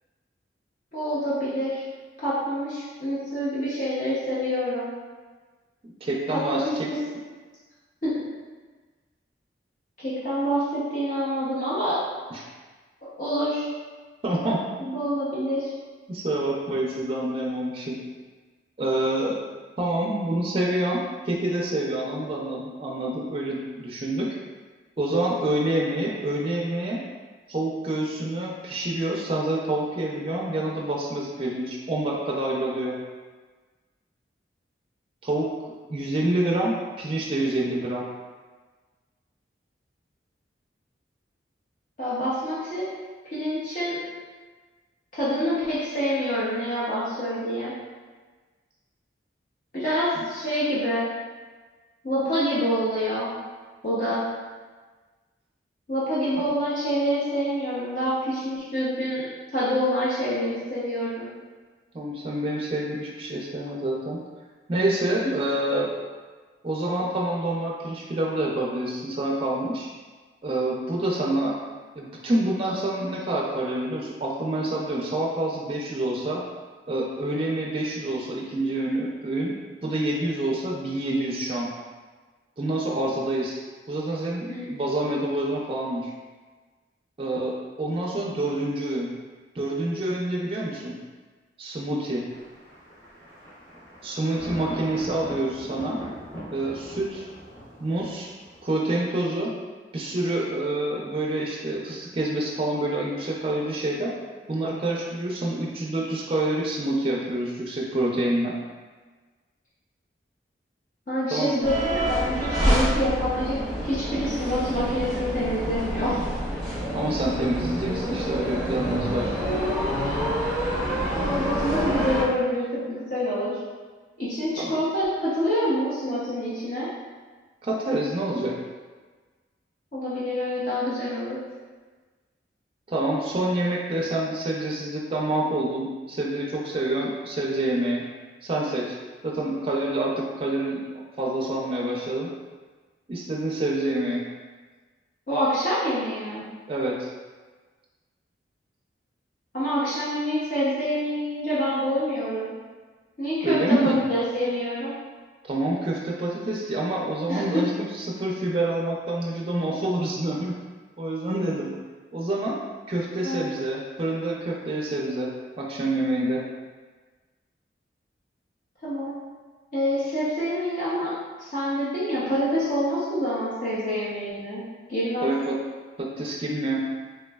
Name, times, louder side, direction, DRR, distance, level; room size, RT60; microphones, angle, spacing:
voice 1, 0.9-1.8 2.2-4.9 6.3-6.9 8.0-8.2 10.0-12.1 13.2-13.7 14.9-15.7 42.0-42.9 43.3-44.1 45.1-47.7 49.7-51.1 52.0-53.3 53.8-54.2 55.9-61.3 84.5-84.7 111.1-116.3 120.0-120.1 121.1-123.6 124.2-126.9 129.9-131.4 144.0-144.1 145.3-146.4 149.5-152.5 153.2-154.9 157.3-157.6 163.2-163.6 168.8-169.2 169.7-174.6 174.9-175.3, equal, 45° left, -9 dB, 0.7 m, -27 dB
voice 2, 5.8-6.9 12.3-12.5 14.2-14.6 16.1-18.0 18.8-19.4 19.8-24.3 25.0-27.0 27.5-33.0 35.2-35.5 35.9-38.0 61.9-64.2 64.7-65.9 66.6-69.9 70.4-71.6 72.0-76.4 76.9-79.6 79.8-81.7 82.6-83.6 83.9-86.1 87.2-89.1 89.6-91.0 91.6-92.3 94.0-96.0 96.5-97.2 97.8-98.3 98.6-99.5 99.9-104.1 104.5-108.5 111.3-111.7 116.9-119.3 124.6-124.7 127.6-128.6 132.9-138.1 138.4-139.0 139.2-140.8 141.2-142.3 143.1-144.2 146.7-147.1 153.4-154.0 155.4-160.5 161.0-161.7 162.1-162.6 162.9-166.4 175.2-175.6 176.0-176.9, right 1 dB, 30° right, -3 dB, 0.4 m, -27 dB
Thunder, 92.3-98.7, equal, 15° left, 1.1 m, -41 dB
sound 1, 111.6-122.2, equal, 5° right, 0.9 m, -27 dB
3.2 x 3.0 x 2.2 m, 1.4 s
head